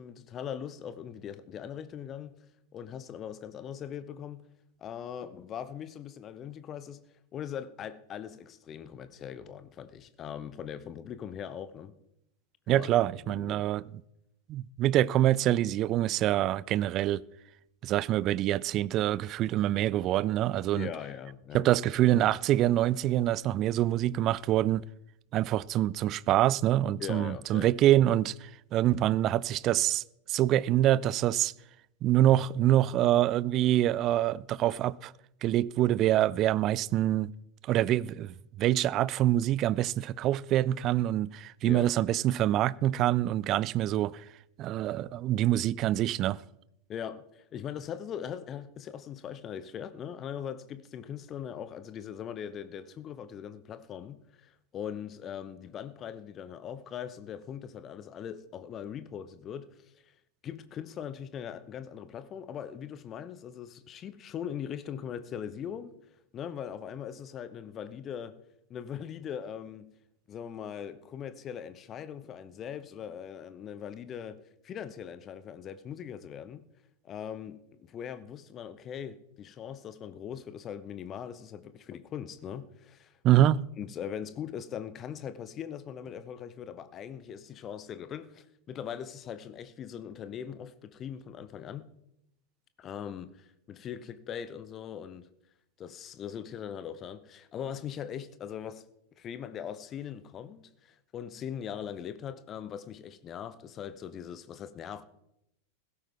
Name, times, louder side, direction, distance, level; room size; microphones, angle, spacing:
voice 1, 0.0-2.4 2.7-4.5 4.8-7.0 7.3-11.9 12.7-12.9 13.2-13.7 20.7-21.7 27.0-27.7 41.6-41.9 46.9-59.7 60.4-66.0 66.3-68.4 68.7-69.9 70.3-74.4 74.6-76.6 77.0-83.1 83.8-91.9 92.8-95.3 95.8-98.8 99.2-105.0, left 8 dB, 30° left, 0.9 m, -40 dB
voice 2, 12.7-14.0 14.5-17.2 17.8-20.9 21.5-24.8 25.3-30.0 30.3-31.5 32.0-35.1 35.4-37.3 37.7-44.2 44.6-46.4 83.2-83.6, right 13 dB, 35° right, 0.4 m, -25 dB
16.5 x 13.5 x 3.8 m
figure-of-eight pair, 90°, 0 cm